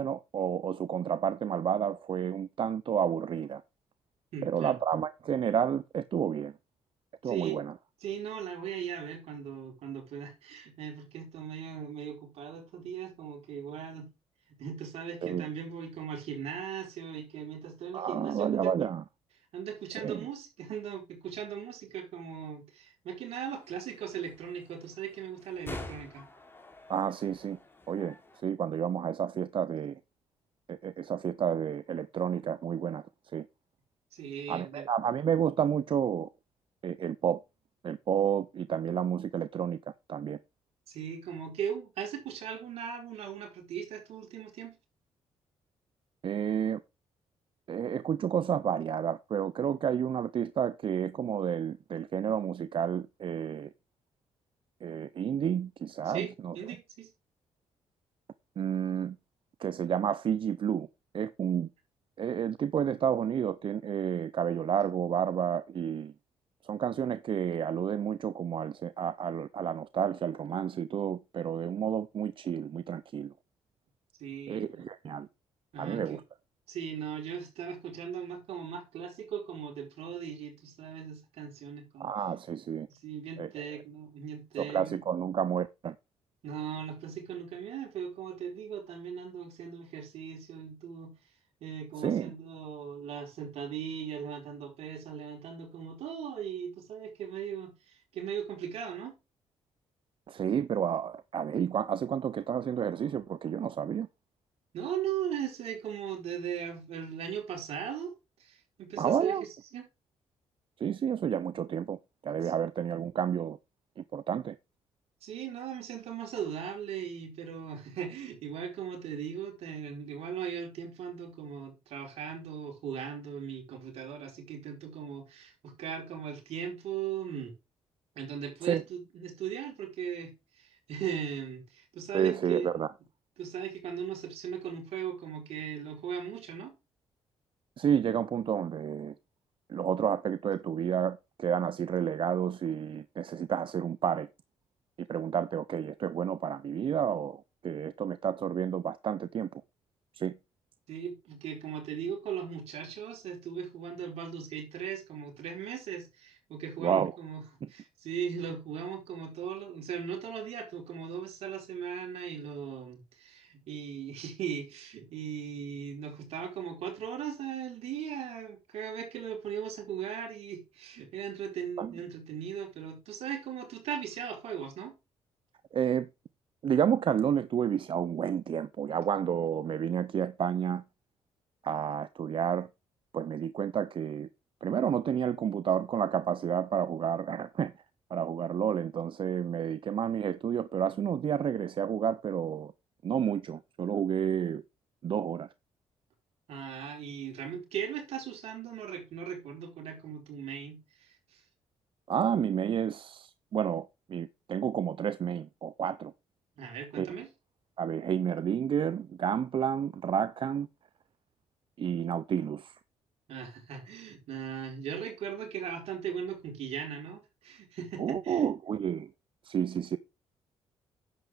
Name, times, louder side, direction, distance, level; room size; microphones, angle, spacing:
voice 1, 0.0-3.6 4.4-6.5 7.2-7.7 15.2-15.5 17.9-19.0 20.0-20.3 26.9-27.6 27.9-28.2 28.4-30.0 30.7-33.1 33.3-33.5 34.5-36.3 36.8-37.4 37.8-39.8 40.1-40.4 46.2-46.8 47.7-53.7 54.8-56.6 58.6-59.2 59.6-60.9 61.1-61.7 62.2-66.1 66.6-73.3 74.5-75.3 75.8-76.2 82.0-82.9 83.4-83.6 84.6-86.0 92.0-92.3 100.3-104.1 109.0-109.5 110.8-112.0 112.2-113.6 114.0-114.6 128.6-128.8 132.1-132.9 137.8-139.1 139.7-144.3 145.1-149.6 150.1-150.4 156.8-157.1 171.8-171.9 175.7-176.1 176.6-180.8 181.6-182.7 183.1-184.3 184.6-187.7 188.1-192.7 193.0-194.6 195.0-195.5 202.1-206.1 207.0-207.1 207.8-210.7 211.8-212.8 218.0-219.1 219.4-220.0, right 8 dB, 55° right, 0.6 m, -30 dB
voice 2, 4.3-4.7 7.2-7.6 8.0-14.1 14.6-18.7 19.5-26.2 34.1-34.9 40.9-44.8 56.1-57.1 74.2-74.8 75.7-76.2 76.7-82.1 82.9-85.0 86.4-91.1 91.6-99.2 104.7-108.1 108.4-109.9 112.4-112.5 115.2-127.5 128.2-132.7 133.4-136.7 150.9-157.4 157.7-174.9 196.5-201.4 206.6-207.3 213.3-218.5, right 8 dB, 80° right, 4.6 m, -38 dB
sound 1, 23.4-28.4, left 2 dB, 20° left, 3.6 m, -47 dB
10.5 x 7.9 x 3.6 m
cardioid pair, 75°, 10 cm